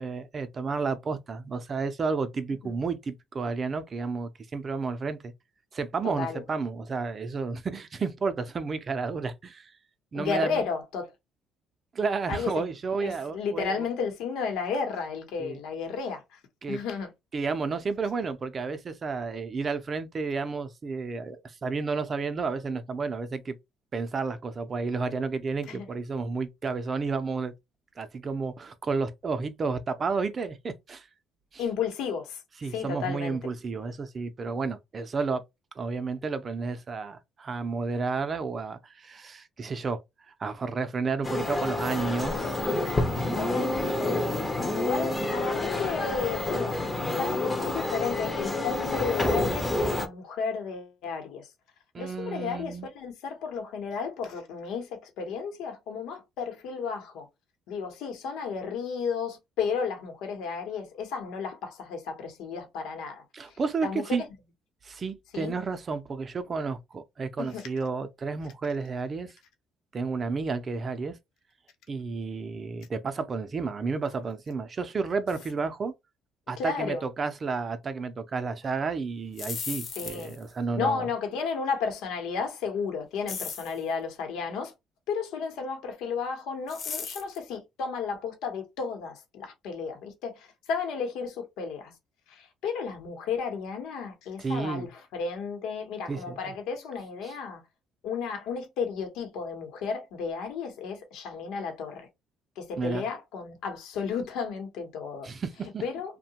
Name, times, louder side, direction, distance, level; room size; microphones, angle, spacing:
voice 1, 0.0-5.3 5.7-9.7 10.1-10.6 11.9-13.9 15.4-15.6 16.6-16.8 17.3-23.6 23.9-27.5 28.0-31.1 31.5-31.6 32.6-35.4 35.8-40.0 40.4-42.6 43.1-43.7 51.9-52.9 63.3-64.2 64.8-69.3 69.9-71.2 71.9-75.9 76.5-81.1 94.4-94.9 96.1-96.5 97.2-97.3 102.8-103.0 105.2-105.8, right 4 dB, 30° right, 0.5 m, -31 dB
voice 2, 6.0-6.4 10.1-11.1 12.3-12.5 13.0-16.4 16.7-17.1 25.7-25.9 31.6-32.4 32.7-33.4 43.4-44.3 44.7-46.8 47.2-51.5 52.0-57.3 57.7-64.0 65.3-65.5 67.4-67.7 76.6-77.1 80.0-80.3 80.8-84.7 85.1-91.9 92.3-97.6 98.0-102.1 102.6-105.3 105.8-106.2, left 5 dB, 85° left, 0.9 m, -33 dB
sound 1, 41.2-50.1, left 2 dB, 15° left, 0.5 m, -28 dB
sound 2, 79.2-80.5 83.3-83.8 86.7-87.4, left 6 dB, 50° left, 0.7 m, -36 dB
2.7 x 2.1 x 2.8 m
cardioid pair, 125°, 0 cm